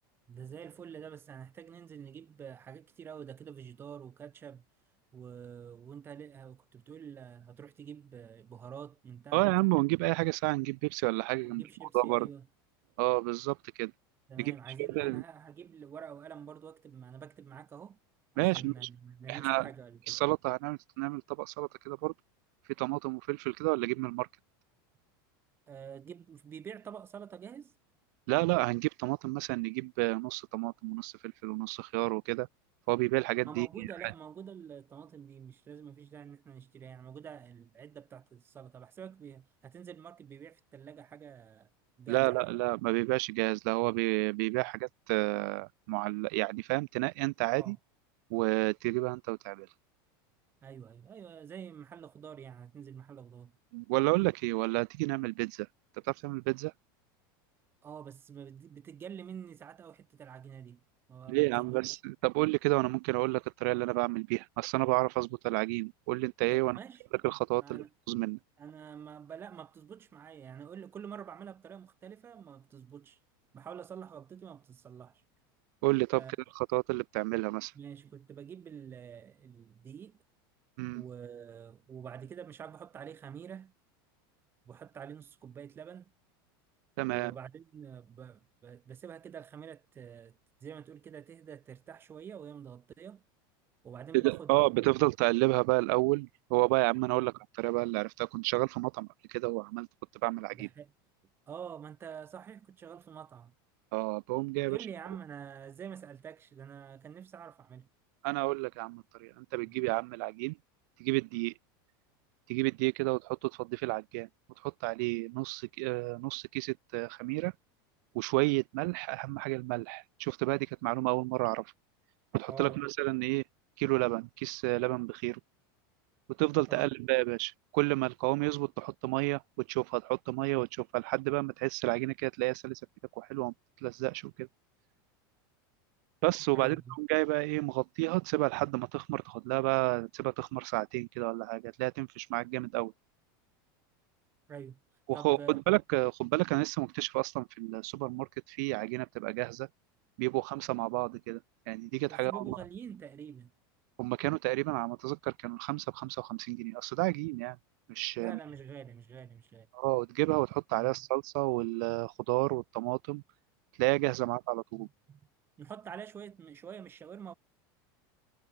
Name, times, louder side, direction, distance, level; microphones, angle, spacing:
voice 1, 0.3-4.6 5.1-9.4 11.4-12.5 14.3-18.0 18.3-20.2 25.7-27.7 33.4-41.7 42.0-42.5 47.6-47.8 50.6-53.5 57.8-60.8 61.1-62.0 66.5-67.0 67.6-67.9 68.6-73.2 73.5-75.2 76.1-76.4 77.7-80.2 80.9-83.7 84.7-86.1 87.1-93.2 93.8-94.9 97.1-97.3 100.5-100.9 101.5-103.5 104.6-107.9 109.7-109.8 122.5-122.8 126.7-126.9 136.5-137.0 144.5-144.8 145.1-145.6 152.1-153.5 158.2-159.7 160.8-160.9 164.2-164.3 164.7-165.3 165.6-167.3, right 8 dB, 20° right, 3.3 m, -47 dB
voice 2, 9.3-11.6 11.9-12.3 13.0-13.9 14.4-15.2 18.4-18.9 19.3-19.7 20.1-22.1 22.8-24.3 28.3-31.1 31.4-32.5 32.9-34.1 42.1-47.8 48.3-49.7 53.7-55.7 56.2-56.7 61.3-66.8 67.2-68.4 75.8-76.2 76.6-77.7 80.8-81.0 87.0-87.3 94.1-99.9 100.2-100.7 103.9-104.8 108.2-110.5 111.0-111.5 112.5-114.3 114.6-117.5 118.1-121.6 122.3-123.4 123.8-125.4 126.4-132.8 133.2-133.5 133.8-134.5 136.2-142.9 145.1-149.7 150.2-151.4 151.7-152.6 154.0-157.6 157.9-158.4 159.7-163.2 163.8-164.9, right 27 dB, 50° right, 0.5 m, -31 dB
supercardioid pair, 170°, 12 cm